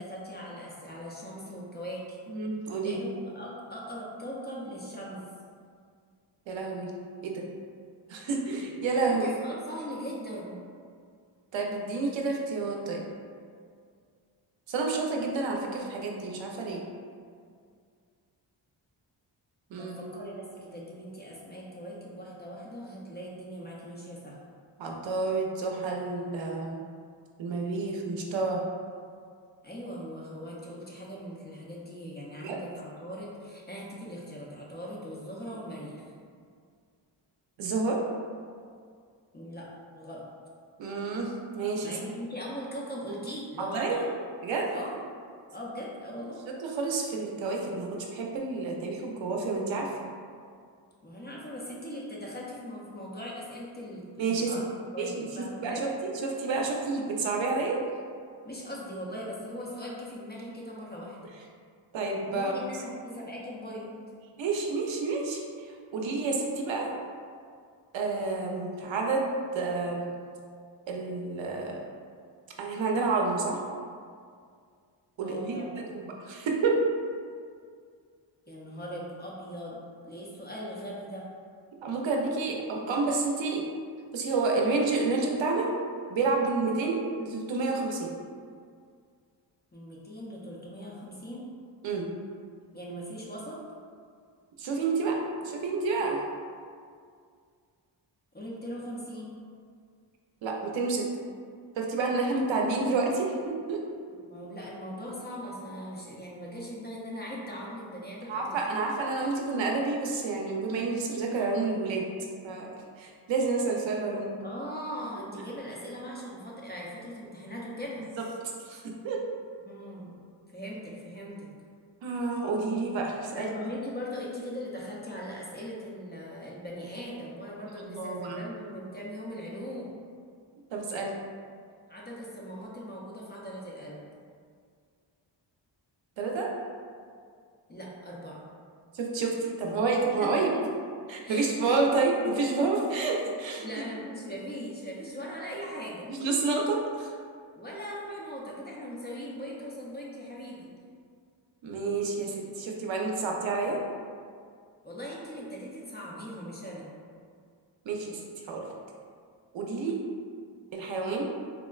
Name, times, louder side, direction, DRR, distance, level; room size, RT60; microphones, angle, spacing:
voice 1, 0.0-2.2 2.8-5.2 9.0-10.6 19.8-24.4 29.6-36.0 39.3-39.7 40.0-40.2 41.8-44.1 44.7-45.0 45.5-46.4 51.0-55.9 58.4-61.3 62.3-64.0 75.2-75.8 78.5-81.3 89.7-91.5 92.7-93.6 98.3-99.3 104.2-108.8 114.4-118.1 119.6-120.1 120.5-121.5 123.3-129.9 131.9-134.0 137.7-138.4 140.2-140.6 140.9-141.8 143.6-146.1 147.6-150.7 154.8-156.9, equal, 25° left, -4 dB, 0.4 m, -40 dB
voice 2, 2.3-3.0 6.5-6.9 7.2-7.4 8.1-9.2 11.5-13.0 14.7-16.8 19.7-20.1 24.8-26.8 27.4-28.6 32.4-32.6 37.6-38.0 40.8-42.0 43.6-43.9 44.4-44.7 46.6-49.9 54.2-54.5 55.0-55.3 55.6-57.8 61.9-62.6 64.4-66.9 67.9-70.0 70.9-71.8 72.6-73.6 75.2-75.6 75.9-76.8 81.8-83.6 84.1-85.7 86.1-88.1 91.8-92.1 94.6-96.2 100.4-101.1 101.8-103.8 108.3-112.0 112.4-112.7 113.0-114.3 118.6-119.2 122.0-123.5 127.8-128.4 130.7-131.1 136.2-136.5 138.9-140.5 141.1-143.7 146.1-147.1 151.6-153.8 157.8-158.6 159.5-160.0 160.7-161.2, right 3 dB, 70° right, 0 dB, 0.6 m, -29 dB
3.5 x 2.1 x 2.3 m, 2.2 s
cardioid pair, 70°, 47 cm